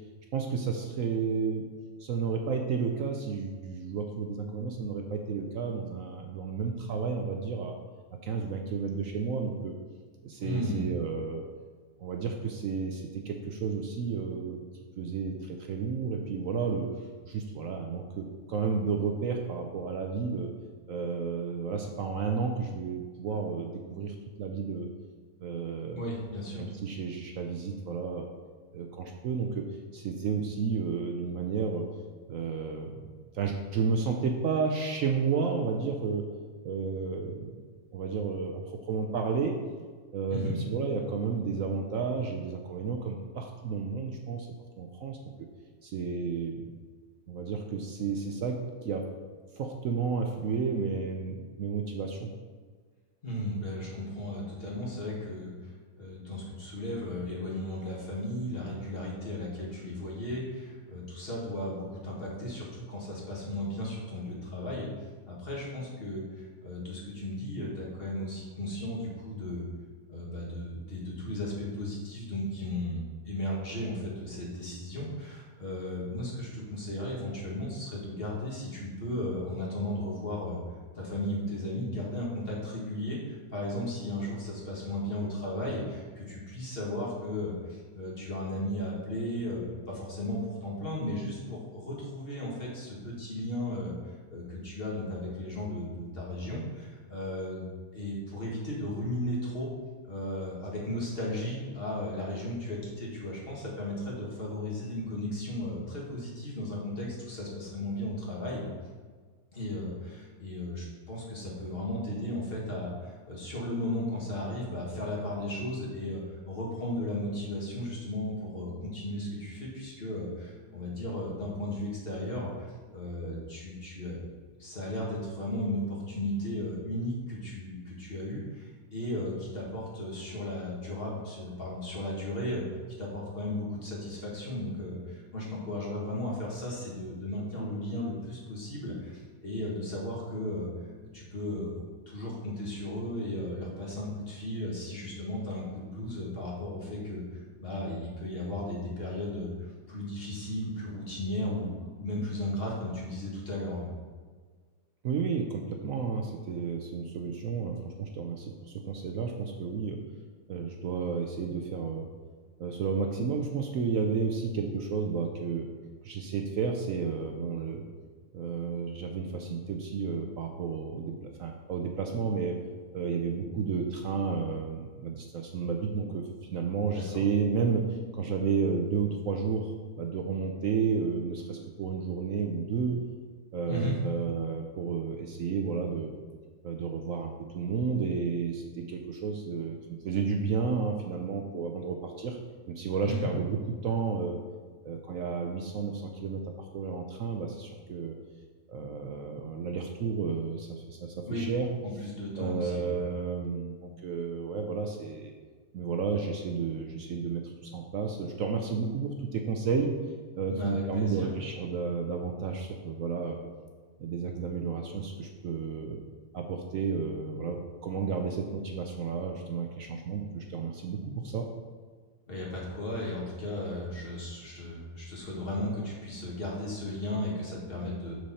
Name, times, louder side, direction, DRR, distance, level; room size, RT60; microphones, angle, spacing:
voice 1, 0.3-1.7 2.0-7.8 8.2-9.7 10.2-11.4 12.0-14.6 15.0-20.5 20.9-24.9 25.4-26.1 26.6-28.3 28.7-29.7 29.9-31.9 32.3-33.0 33.3-36.3 36.6-37.5 37.9-39.6 40.1-44.5 44.8-45.2 45.8-46.6 47.3-49.1 49.6-52.3 155.0-160.0 160.5-162.1 162.6-165.7 166.0-167.8 168.3-171.1 171.4-172.6 172.9-177.9 178.1-183.0 183.5-186.1 186.6-189.8 190.0-192.4 192.7-194.4 194.8-198.2 198.7-201.7 202.4-205.3 205.7-209.9 210.4-213.4 214.0-216.0 216.3-221.5, right 5 dB, 65° right, 3 dB, 1.0 m, -32 dB
voice 2, 10.4-10.9 26.0-26.7 40.3-40.5 53.2-55.7 56.0-64.9 65.3-69.7 70.1-80.6 80.9-97.7 97.9-99.7 100.0-108.7 109.5-124.2 124.6-132.6 133.0-140.7 141.1-151.7 152.0-153.9 176.9-177.2 183.7-184.0 193.0-193.3 201.3-201.5 201.8-203.0 210.5-211.3 222.3-228.1, left 1 dB, 40° left, -4 dB, 1.8 m, -35 dB
6.7 x 6.4 x 4.2 m, 1.5 s
omnidirectional pair, 1.7 m